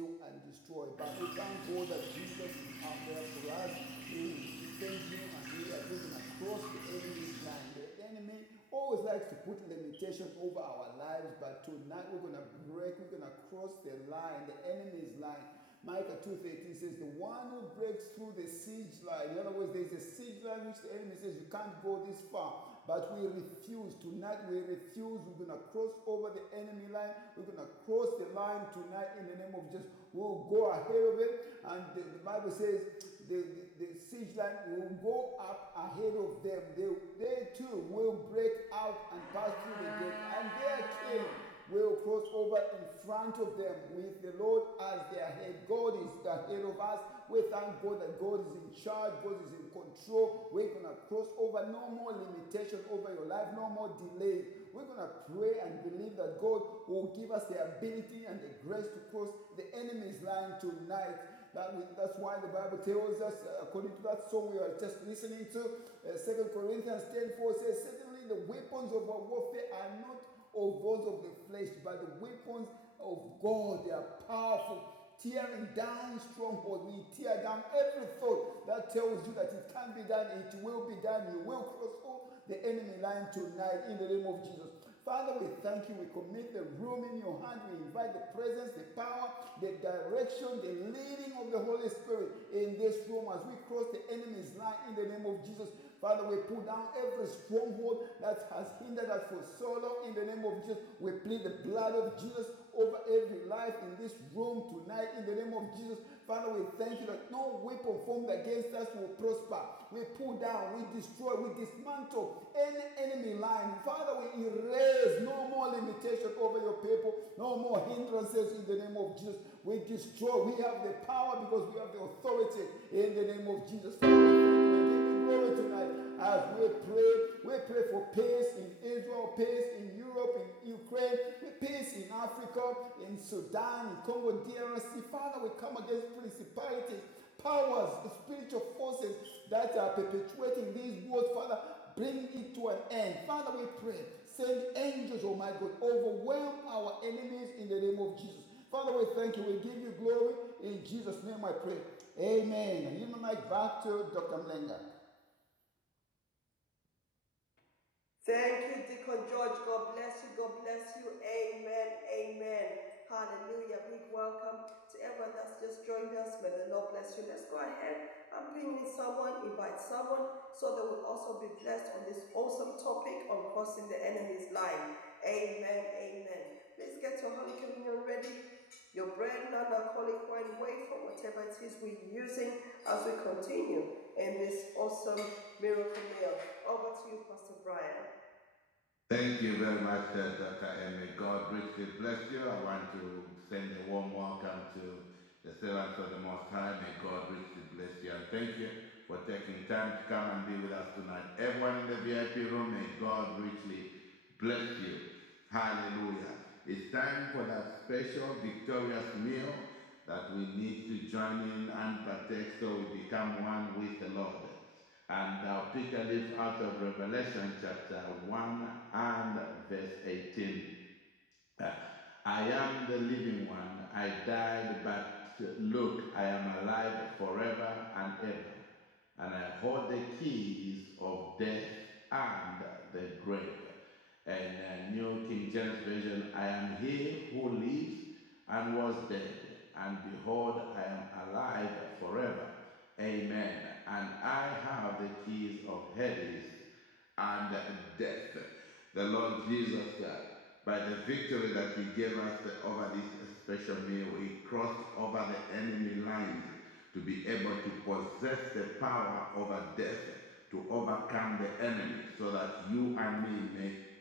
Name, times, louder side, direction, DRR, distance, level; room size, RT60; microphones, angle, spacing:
voice 1, 0.0-72.7 73.0-74.8 75.2-151.8 152.1-154.8, right 1 dB, 25° right, 2 dB, 0.6 m, -38 dB
sound 1, 1.0-7.6, right 1 dB, 10° right, 1.5 m, -47 dB
sound 2, 38.8-41.4 41.7-41.8, right 1 dB, 20° left, 1.0 m, -44 dB
C - Piano Chord, 124.0-126.4, right 2 dB, 80° right, 0.8 m, -27 dB
voice 2, 158.3-162.7 163.1-164.6 164.9-168.0 168.3-170.3 170.6-176.5 176.8-178.4 178.7-183.8 184.2-188.1, left 1 dB, 55° left, 1 dB, 0.9 m, -39 dB
voice 3, 189.1-195.0 195.4-204.1 204.4-205.0 205.5-206.3 206.6-214.5 214.9-220.7 221.6-225.0 225.3-228.6 229.2-234.0 234.3-238.0 238.5-242.5 243.0-246.8 247.2-250.2 250.7-260.1 260.5-263.7, left 2 dB, 85° left, -2 dB, 0.8 m, -38 dB
9.4 x 4.4 x 3.8 m, 1.3 s
head